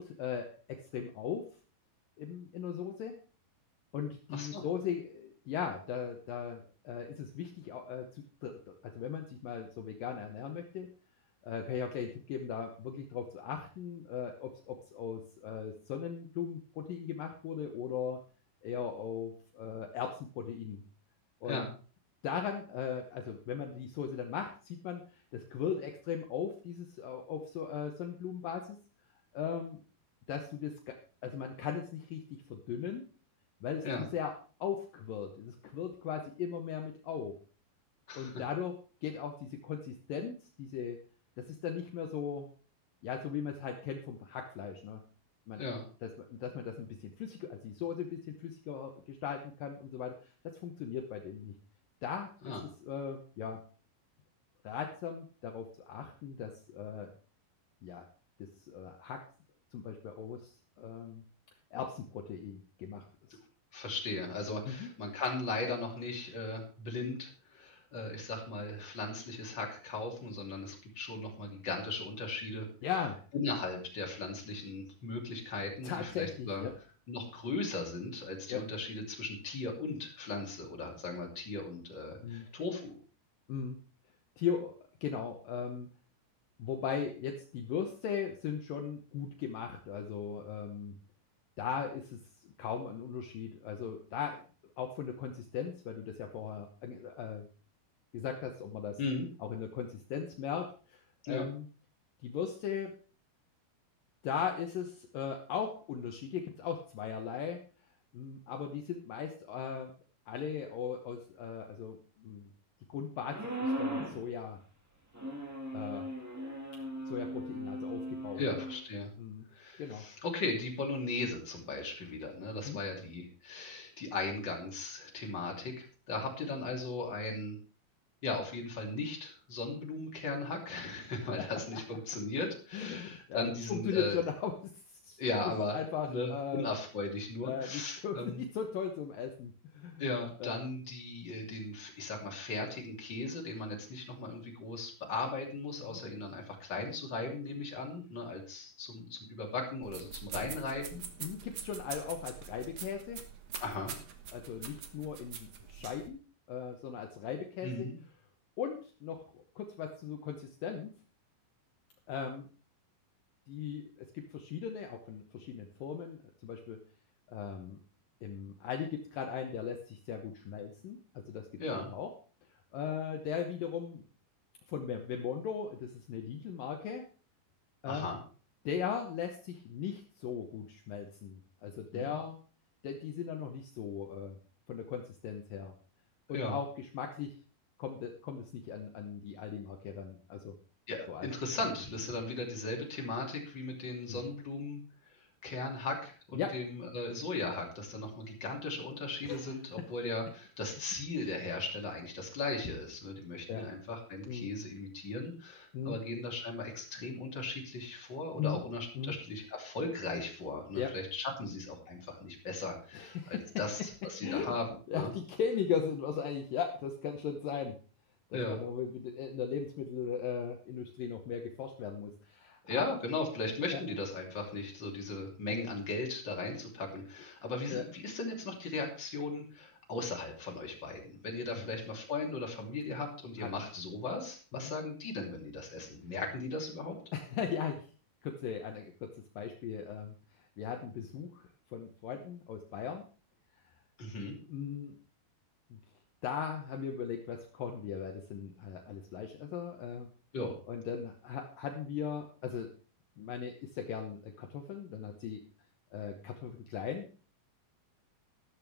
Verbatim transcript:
äh, extrem auf im in der Soße und Ach die so. Soße ja, da da, äh, ist es wichtig, au äh, zu d d also, wenn man sich mal so vegan ernähren möchte, äh, kann ich auch gleich 'n Tipp geben, da wirklich drauf zu achten, äh, ob's ob's aus, äh, Sonnenblumenprotein gemacht wurde oder eher auf, äh, Erbsenprotein. Und Ja. daran äh, also, wenn man die Soße dann macht, sieht man, das quirlt extrem auf, dieses äh, auf so, äh, Sonnenblumenbasis, ähm, dass du das ga also, man kann es nicht richtig verdünnen, weil es zu Ja. sehr aufquirlt. Es quirlt quasi immer mehr mit auf. Und dadurch geht auch diese Konsistenz, diese das ist dann nicht mehr so ja, so wie man's halt kennt vom Hackfleisch, ne? Man Ja. dass ma dass man das 'n bisschen flüssiger also, die Soße 'n bisschen flüssiger gestalten kann und so weiter. Das funktioniert bei denen nicht. Da ist Ah. es, äh, ja, ratsam, darauf zu achten, dass, äh, ja, das, äh, Hack zum Beispiel aus, ähm, Erbsenprotein gemacht ist. Verstehe. Also, Mhm. man kann leider noch nicht, äh, blind, äh, ich sage mal, pflanzliches Hack kaufen, sondern es gibt schon noch mal gigantische Unterschiede Ja. innerhalb der pflanzlichen Möglichkeiten, die vielleicht Tatsächlich, sogar ja. noch größer sind als die Ja. Unterschiede zwischen Tier und Pflanze oder sagen wir Tier und, äh, Mhm. Tofu. Mhm. Tier genau, ähm, wobei jetzt die Würste sind schon gut gemacht. Also, ähm, da ist es kaum ein Unterschied. Also, da auch von der Konsistenz, weil du das ja vorher ange äh, gesagt hast, ob man das Mhm. auch in der Konsistenz merkt. Ja. Ähm, die Würste da ist es, äh, auch Unterschiede, gibt's auch zweierlei, hm, aber die sind meist, äh, alle au aus, äh also, hm, die Grundbasis ist dann Soja äh, Sojaprotein, also, aufgebaut. Ja, verstehe. Mhm, genau. Okay, die Bolognese zum Beispiel wieder, ne? Das war Mhm. ja die die Eingangsthematik. Da habt ihr dann also ein ja, auf jeden Fall nicht Sonnenblumenkernhack, weil das nicht funktioniert. Ja, Dann das diesen, funktioniert schon, äh aber es ja, ist aber, einfach, ne, äh, unerfreulich nur. äh, nicht so nicht Ähm so toll zum Essen. Ja, Ja. dann die äh, den f ich sage mal, fertigen Käse, den man jetzt nicht noch mal irgendwie groß bearbeiten muss, außer ihn dann einfach klein zu reiben, nehme ich an, ne, als zum zum Überbacken oder so zum Reinreiben. Mhm, gibt's schon al auch als Reibekäse. Aha. Also, nicht nur in Scheiben, äh, sondern als Reibekäse. Mhm. Und noch kurz was zur Konsistenz. Ähm, die es gibt verschiedene, auch von verschiedenen Firmen, zum Beispiel, ähm, im Aldi gibt's grad einen, der lässt sich sehr gut schmelzen, also, das gibt's eben Ja. auch. Äh, der wiederum von Ve Vemondo, das ist 'ne Lidl-Marke, ähm, Aha. der lässt sich nicht so gut schmelzen. Also, Mhm. der der die sind dann noch nicht so, äh, von der Konsistenz her. Und Ja. auch geschmacklich kommt e kommt es nicht an an die Aldi-Marke ran, also, Ja, so als interessant. Das ist ja dann wieder dieselbe Thematik wie mit den Mhm. Sonnenblumenkernhack und Ja. dem, äh, Sojahack, dass da noch mal gigantische Unterschiede sind, obwohl ja das Ziel der Hersteller eigentlich das Gleiche ist, ne? Die möchten ja Ja. einfach einen Mhm. Käse imitieren, aber Mhm. gehen da scheinbar extrem unterschiedlich vor oder auch Mhm. unersch Mhm. unterschiedlich erfolgreich vor, ne? Ja. Vielleicht schaffen sie's auch einfach nicht besser als das, was sie da haben, Ja, ne? die Chemiker sind wahrscheinlich ja, das kann schon sein, dass da Ja. wohl mit in in der Lebensmittel äh, Industrie noch mehr geforscht werden muss. Ja, Aber genau, vielleicht möchten ja. die das einfach nicht, so diese Mengen an Geld da reinzupacken. Aber wie si Ja. wie ist denn jetzt noch die Reaktion außerhalb von euch beiden? Wenn ihr da Mhm. vielleicht mal Freunde oder Familie habt und ihr Hat macht so was, was Mhm. sagen die denn, wenn die das essen? Merken die das überhaupt? Ja, ich kurze ein kurzes Beispiel. Ähm, wir hatten Besuch von Freunden aus Bayern. Mhm. Hm, da haben wir überlegt, was kochen wir, weil das sind, äh, alles Fleischesser, äh, Ja. und dann ha hatten wir also, meine isst ja gern, äh, Kartoffeln, dann hat sie, äh, Kartoffeln klein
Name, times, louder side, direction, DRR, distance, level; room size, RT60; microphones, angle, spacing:
voice 1, 0.0-1.5 2.2-3.1 3.9-10.9 11.4-18.2 18.6-20.8 21.4-21.7 22.2-28.8 29.3-29.8 30.3-31.0 31.2-33.1 33.6-33.9 34.1-34.3 34.6-37.3 38.2-41.0 41.4-42.5 43.0-45.0 45.5-45.6 46.0-51.5 52.0-52.5 52.8-53.6 54.6-57.1 57.8-58.1 58.6-59.2 59.7-61.2 61.7-63.1 64.7-64.9 72.8-73.2 75.8-76.7 78.5-78.6 82.2-82.5 83.5-83.8 84.4-84.7 85.0-85.9 86.6-90.9 91.6-92.2 92.6-94.4 94.8-97.4 98.1-99.0 99.4-101.7 102.2-102.9 104.2-107.6 108.1-109.9 110.3-112.5 112.9-114.6 115.7-116.1 117.1-118.4 119.2-119.5 119.8-120.0 122.7-122.8 132.7-135.2 135.4-136.7 137.4-140.1 140.4-140.5 145.8-146.0 151.2-153.2 154.3-156.2 156.5-157.9 158.6-160.9 162.1-162.5 163.5-166.8 167.3-167.8 168.2-171.5 171.9-172.1 172.7-174.0 174.7-177.1 177.8-178.1 178.7-182.4 182.8-184.4 184.7-185.7 186.3-187.3 187.8-190.5 191.1-191.3 194.1-194.2 196.3-196.5 199.2-199.9 203.5-203.6 204.3-204.5 205.7-206.0 208.4-208.6 209.0-209.2 210.7-210.9 212.9-213.4 214.2-214.6 214.9-217.8 218.3-222.9 223.7-223.8 227.7-227.8 231.6-231.7 233.4-233.7 234.5-234.7 237.1-237.9 238.2-243.0 244.5-245.0 245.7-245.8 246.2-250.1 250.7-252.7 253.2-255.4 255.9-257.1, left 7 dB, 70° left, 3 dB, 2.6 m, -38 dB
voice 2, 4.3-4.6 21.4-21.7 33.8-34.0 38.1-38.4 45.6-45.8 52.4-52.6 63.7-72.7 73.3-76.6 77.1-82.9 99.0-99.3 101.2-101.5 118.4-119.1 119.5-127.6 128.2-134.2 135.2-135.8 136.1-138.4 140.0-151.0 153.5-153.9 157.6-158.0 171.6-171.9 177.9-178.2 181.9-182.1 186.3-186.6 190.9-194.8 195.1-214.6 214.9-215.1 218.3-218.6 222.6-236.9 244.0-244.3 250.3-250.6, left 3 dB, 30° left, 0 dB, 3.1 m, -37 dB
sound 1, 113.3-114.2 115.1-118.8, equal, 5° right, 1.2 m, -38 dB
sound 2, 149.8-156.1, right 7 dB, 55° right, 2.1 m, -45 dB
13.0 x 13.0 x 3.4 m, 0.38 s
omnidirectional pair, 4.4 m